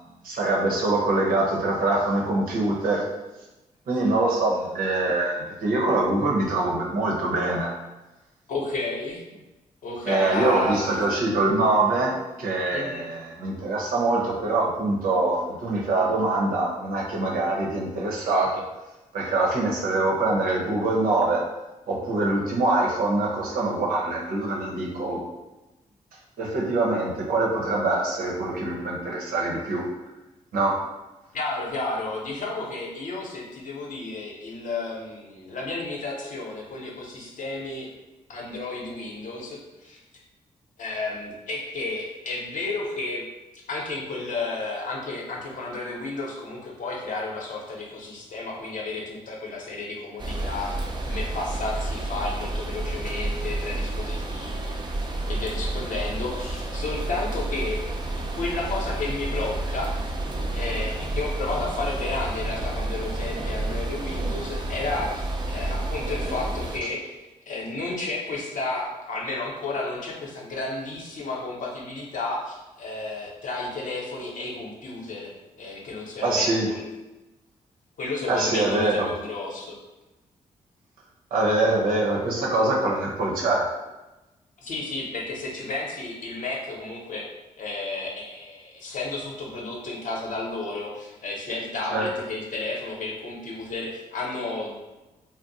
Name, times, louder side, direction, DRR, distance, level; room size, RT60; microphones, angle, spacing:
voice 1, 0.2-3.1 3.9-7.7 10.0-18.7 19.1-21.5 21.9-25.2 26.4-29.9 30.5-30.8 76.2-76.7 78.3-79.1 81.3-83.7 91.9-92.1, right 2 dB, 75° right, -2 dB, 0.8 m, -24 dB
voice 2, 8.5-9.2 9.8-11.1 12.7-13.1 31.3-37.9 38.3-40.0 40.8-43.2 43.5-50.8 51.0-54.7 55.0-57.8 58.3-60.2 60.5-67.2 67.5-76.8 78.0-79.8 84.6-87.3 87.6-94.8, left 2 dB, 60° left, -2 dB, 0.9 m, -32 dB
sound 1, 50.2-66.8, right 2 dB, 30° right, 0.6 m, -30 dB
2.5 x 2.1 x 3.9 m, 1.0 s
supercardioid pair, 45°, 15 cm